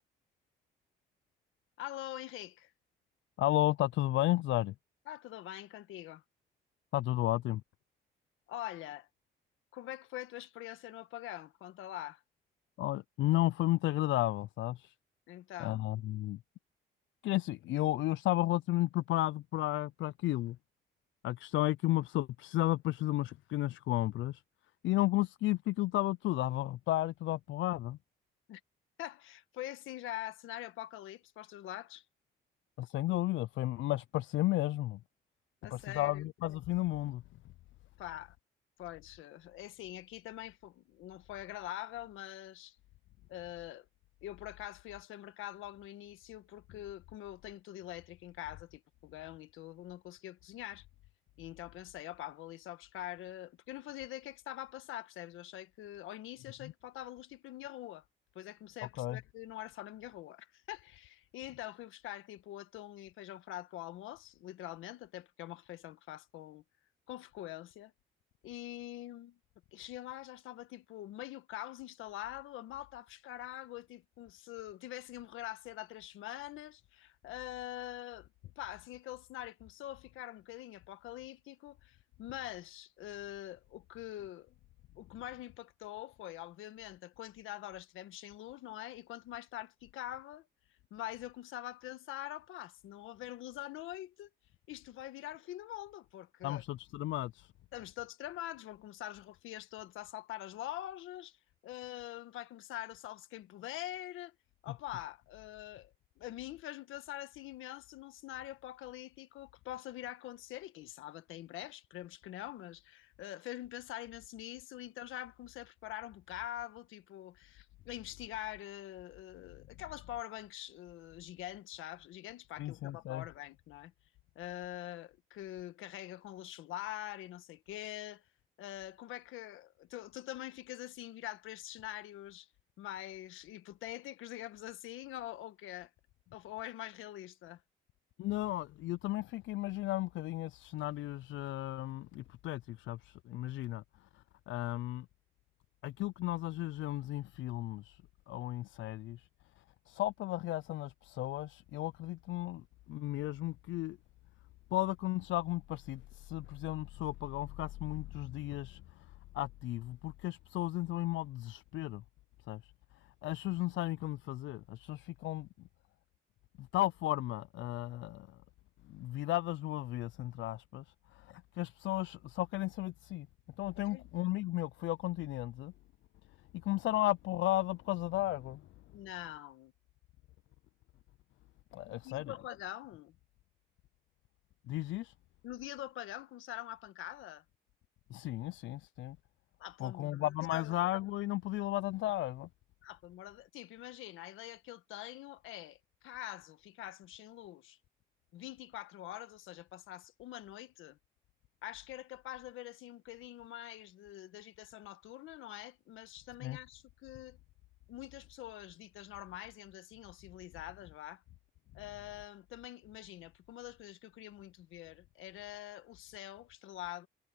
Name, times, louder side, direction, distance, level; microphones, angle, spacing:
voice 1, 1.8-2.7 5.1-6.2 8.5-9.1 9.7-12.2 15.3-15.8 28.5-28.6 29.0-32.0 35.6-36.2 38.0-38.4 38.8-42.8 43.3-43.9 44.2-50.8 51.4-58.0 58.3-66.6 67.1-67.9 68.4-69.4 69.7-78.3 78.5-84.5 85.0-90.5 90.9-94.3 94.7-96.6 97.7-101.4 101.6-104.3 104.6-123.9 124.3-128.2 128.6-132.5 132.8-135.9 136.3-137.6 173.7-174.0 178.9-179.7 181.9-183.1 185.4-187.4 189.6-190.7 192.8-197.8 198.3-201.0 201.6-207.4 207.9-211.2 211.7-217.1, left 14 dB, 90° left, 1.5 m, -45 dB
voice 2, 3.4-4.7 6.9-7.6 12.8-15.0 15.6-16.4 17.2-20.6 21.2-24.4 24.8-28.0 32.8-35.0 35.7-37.2 56.6-56.7 59.0-59.2 96.4-97.5 122.6-123.2 138.2-143.8 144.1-145.1 145.8-148.0 148.3-149.3 149.9-154.0 154.7-159.1 159.3-162.0 162.5-162.7 163.0-165.5 166.6-168.4 168.9-173.3 173.6-175.7 176.5-178.7 181.7-182.3 184.7-185.1 188.1-189.2 189.8-192.5 206.4-206.6, left 16 dB, 75° left, 0.4 m, -34 dB
cardioid pair, 90°, 20 cm